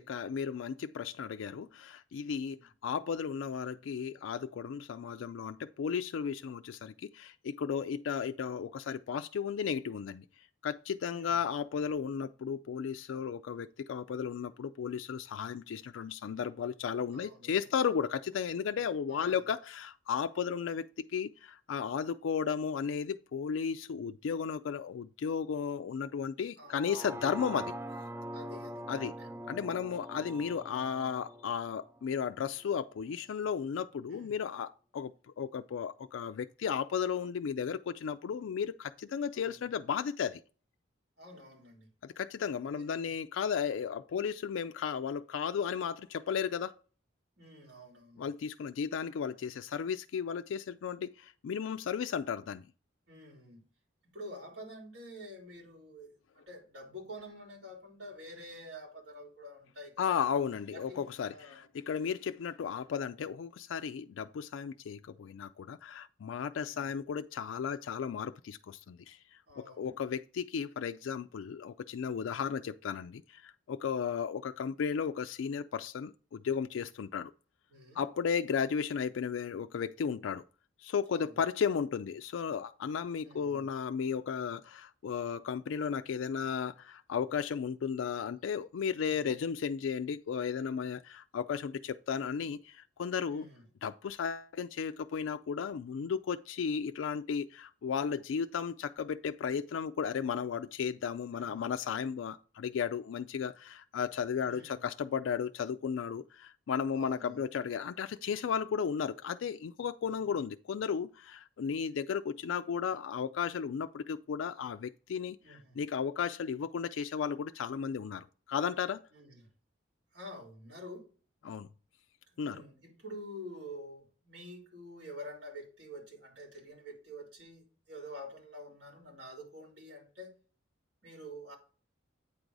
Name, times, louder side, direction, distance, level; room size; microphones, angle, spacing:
voice 1, 0.0-27.7 28.9-29.1 29.5-40.4 42.0-46.7 48.2-52.6 60.0-69.4 69.8-77.3 77.9-80.4 80.8-93.5 93.8-119.0 121.4-121.7 122.4-122.6, left 7 dB, 85° left, 0.3 m, -34 dB
voice 2, 2.3-2.7 11.1-11.4 17.1-17.7 19.1-19.4 26.6-27.1 28.3-29.3 34.1-34.3 39.3-39.7 41.2-41.9 42.7-43.1 47.4-48.3 53.1-53.6 54.1-60.1 60.7-61.0 61.3-61.7 66.5-66.9 69.5-69.9 77.7-78.0 81.1-81.4 83.2-83.7 88.9-89.3 93.3-93.6 101.3-101.7 104.4-104.9 106.9-107.4 110.2-110.4 115.4-115.8 119.1-119.5 120.1-121.0 122.3-130.3 131.0-131.6, equal, 60° right, 2.9 m, -48 dB
sound 1, 26.7-32.8 33.2-33.3, right 1 dB, 10° right, 0.4 m, -44 dB
8.9 x 3.9 x 4.6 m
head